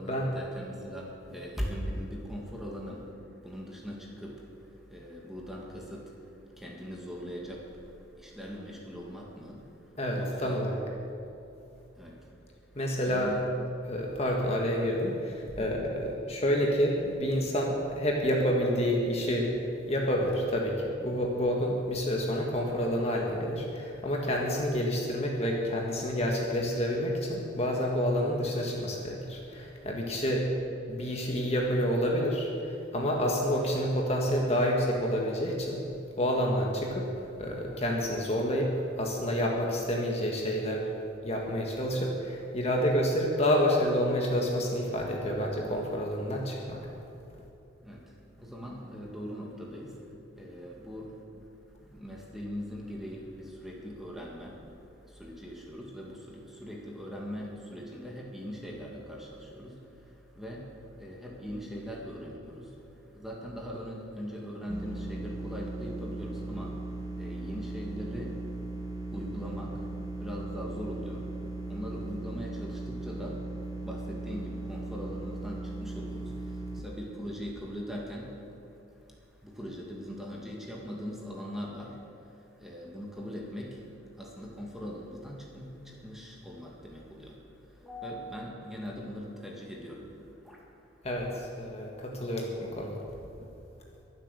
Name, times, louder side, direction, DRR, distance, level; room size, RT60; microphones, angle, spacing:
voice 1, 0.0-10.7 11.9-12.3 12.6-12.7 13.1-13.4 15.6-15.7 47.8-51.5 51.8-91.0, equal, ahead, -2 dB, 2.1 m, -41 dB
voice 2, 10.0-10.8 12.7-13.3 13.8-19.5 19.9-30.5 30.9-35.8 36.2-40.8 41.2-46.8 47.3-47.4 91.0-93.0, equal, 30° left, -1 dB, 1.7 m, -29 dB
sound 1, 64.7-76.8, right 2 dB, 20° right, 1.4 m, -38 dB
23.5 x 7.9 x 6.8 m, 2.8 s
head